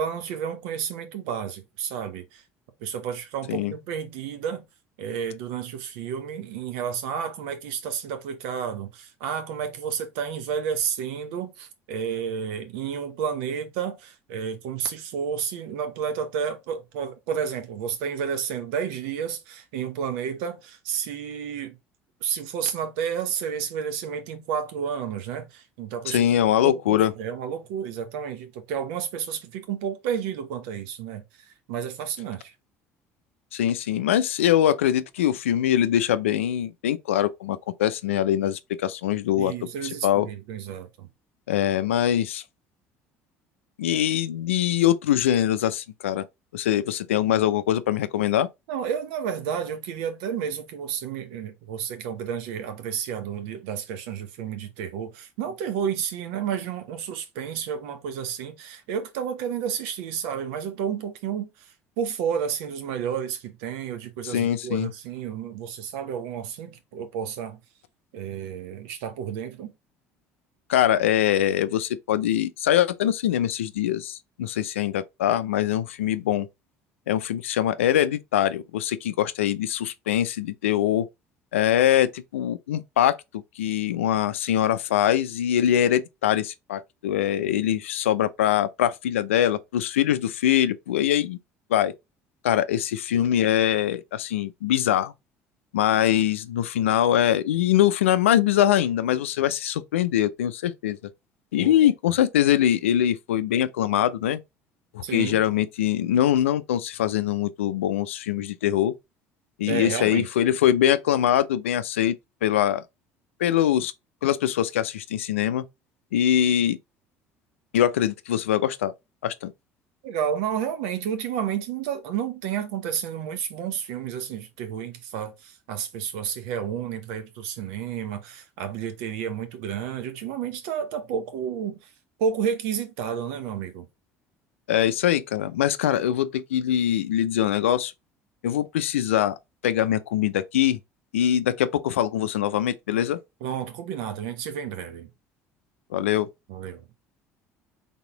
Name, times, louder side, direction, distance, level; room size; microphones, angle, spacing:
voice 1, 0.0-2.4 2.8-4.6 5.0-21.8 22.2-26.3 26.6-32.5 39.3-41.1 48.7-67.6 68.1-69.7 101.6-101.8 105.0-105.4 109.7-110.3 120.0-131.9 132.2-133.9 143.4-145.1 146.5-146.8, right 8 dB, 75° right, 1.0 m, -31 dB
voice 2, 26.1-27.1 33.5-39.5 40.0-40.3 41.5-42.4 43.8-46.3 46.5-48.5 64.2-64.9 70.7-76.5 77.1-81.1 81.5-91.4 91.7-91.9 92.4-95.1 95.7-101.0 101.5-104.4 104.9-108.9 109.6-112.8 113.4-113.9 114.2-115.6 116.1-116.8 117.7-118.9 119.2-119.5 134.7-137.9 138.4-139.3 139.6-140.8 141.1-143.2 145.9-146.3, left 11 dB, 90° left, 0.4 m, -23 dB
4.1 x 3.5 x 3.4 m
hypercardioid pair, 70°, 7 cm